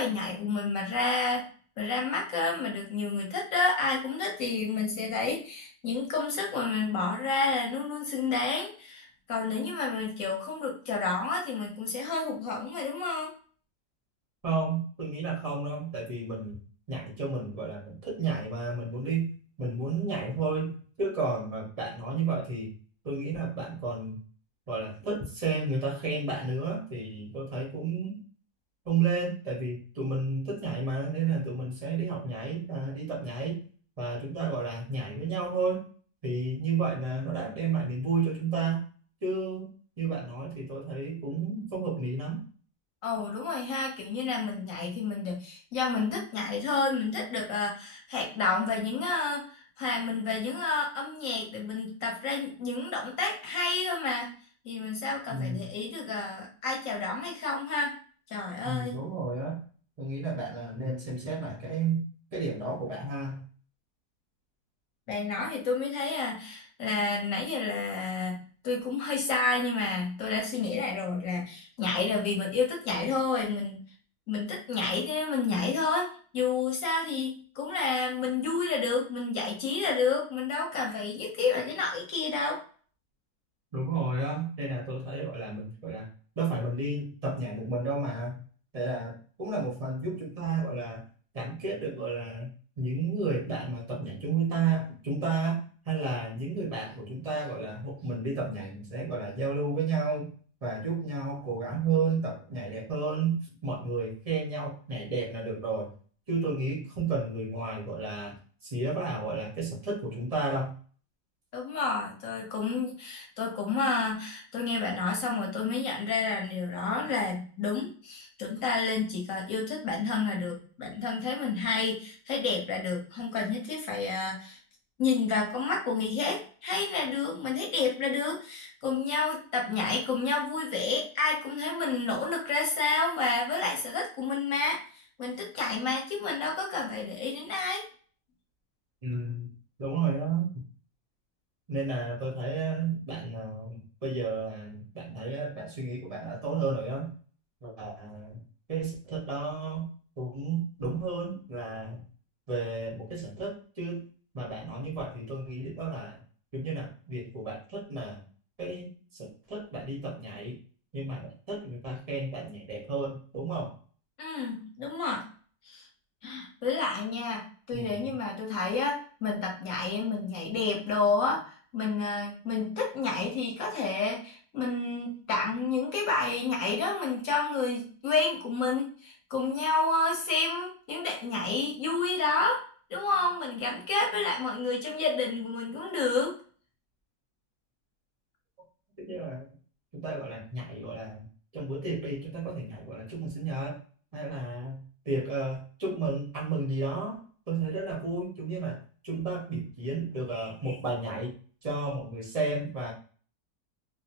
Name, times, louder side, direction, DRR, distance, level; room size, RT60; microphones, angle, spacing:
voice 1, 0.0-1.5 1.8-13.3 43.0-54.3 54.6-58.0 58.3-59.0 65.1-68.4 68.6-73.8 74.3-82.6 111.5-124.6 125.0-134.8 135.2-137.8 164.2-165.3 165.6-165.9 166.2-182.6 182.9-186.4, left 4 dB, 55° left, 0 dB, 1.1 m, -30 dB
voice 2, 14.4-16.6 16.9-19.3 19.6-22.7 23.0-24.2 24.7-28.2 28.9-33.6 34.0-35.8 36.2-38.8 39.2-39.7 40.0-42.4 55.3-55.7 58.6-59.6 60.0-62.0 62.3-63.4 83.7-86.1 86.4-88.3 88.7-91.0 91.3-92.5 92.8-100.3 100.6-105.9 106.3-108.4 108.6-110.7 139.0-139.5 139.8-140.5 141.7-147.1 147.6-148.4 148.7-149.9 150.2-152.0 152.5-154.0 154.3-156.2 156.5-158.2 158.6-160.6 160.9-163.7 167.7-168.1 189.0-189.5 189.9-191.3 191.5-193.8 194.1-197.2 197.5-201.4 201.6-202.9, right 3 dB, 45° right, -1 dB, 0.5 m, -32 dB
2.8 x 2.0 x 2.8 m, 0.41 s
omnidirectional pair, 1.8 m